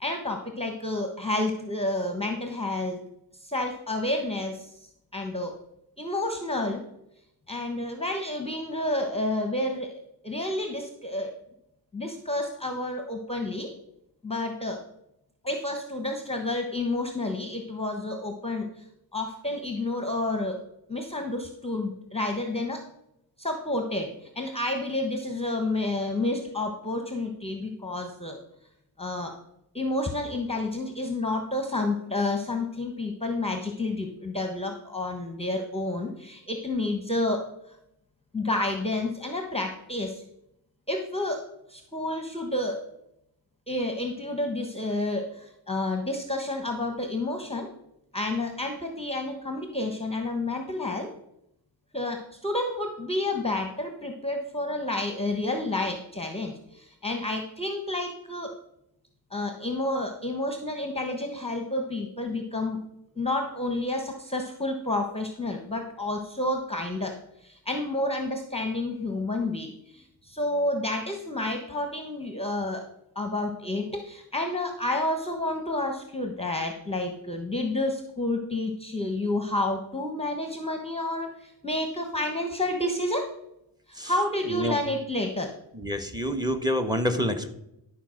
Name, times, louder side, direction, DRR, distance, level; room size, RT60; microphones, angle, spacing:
voice 1, 0.0-3.0 3.3-4.8 5.1-5.6 6.0-6.8 7.5-11.3 11.9-13.7 14.2-14.8 15.4-18.8 19.1-20.6 20.9-22.8 23.4-28.4 29.0-29.3 29.7-37.8 38.3-40.2 40.9-41.4 41.7-42.8 43.7-47.7 48.1-51.1 51.9-58.5 59.3-62.8 63.2-72.8 73.1-83.3 83.9-85.5, left 2 dB, 15° left, 4 dB, 1.1 m, -30 dB
voice 2, 84.5-84.8 85.7-87.5, equal, 10° right, 8 dB, 1.2 m, -27 dB
12.0 x 4.6 x 6.4 m, 0.80 s
wide cardioid pair, 90°, 46 cm